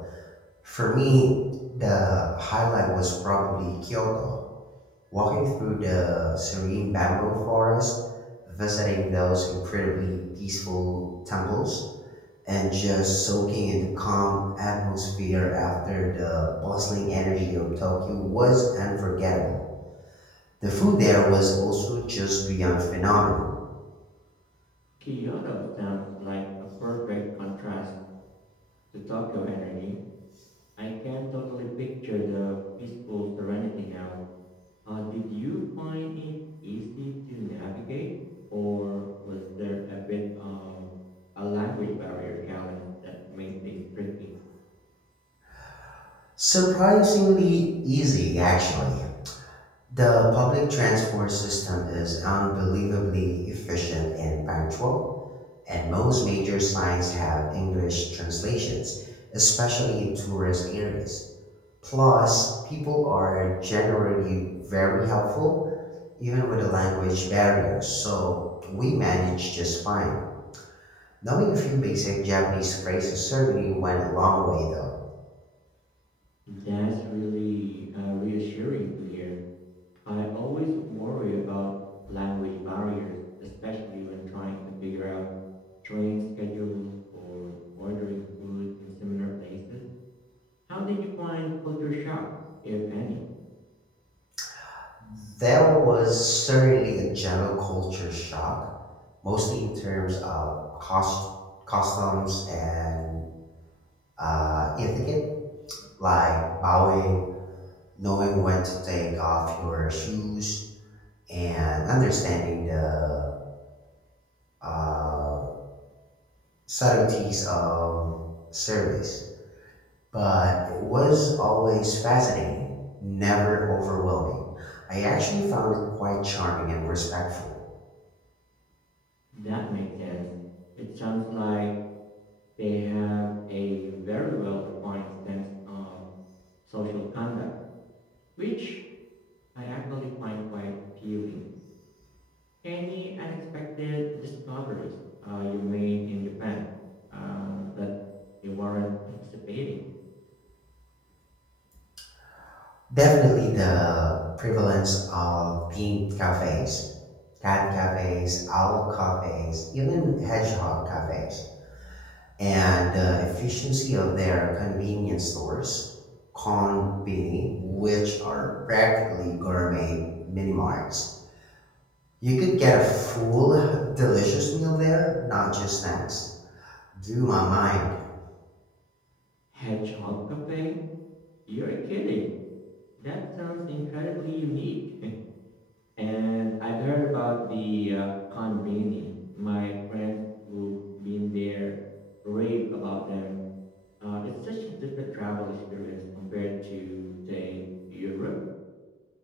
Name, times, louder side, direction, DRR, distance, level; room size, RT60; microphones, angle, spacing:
voice 1, 0.6-1.3 1.7-4.4 5.1-7.9 8.5-11.8 12.4-19.6 20.6-23.5 45.5-46.0 46.4-49.6 49.9-55.0 55.7-61.2 61.8-65.5 66.2-70.2 71.2-74.9 94.4-98.5 99.2-100.5 100.8-101.2 101.7-103.2 104.2-105.2 106.0-107.2 108.0-110.6 111.3-113.2 114.6-115.5 116.7-118.2 118.5-119.2 120.1-122.7 123.0-127.5 152.2-156.8 157.4-161.4 161.7-162.1 162.4-165.8 166.3-170.0 170.2-171.0 172.2-176.3 176.6-178.0, equal, ahead, -9 dB, 0.5 m, -24 dB
voice 2, 25.0-26.4 26.8-27.9 29.1-30.0 30.8-34.2 34.8-36.3 36.6-38.1 38.5-40.9 41.4-44.3 76.5-79.4 80.0-81.7 82.1-85.2 85.8-89.8 90.7-92.2 92.6-93.2 129.3-130.3 130.8-131.7 132.6-136.0 136.7-137.5 138.4-138.8 139.5-140.7 141.0-141.4 142.6-144.9 145.2-146.6 147.1-147.9 148.4-149.2 149.5-149.8 179.5-180.8 181.5-182.3 183.0-184.8 185.0-185.1 186.0-190.2 190.4-191.7 192.2-193.4 194.0-197.6 197.9-198.3, equal, 65° left, -5 dB, 0.9 m, -32 dB
2.3 x 2.2 x 2.7 m, 1.3 s
head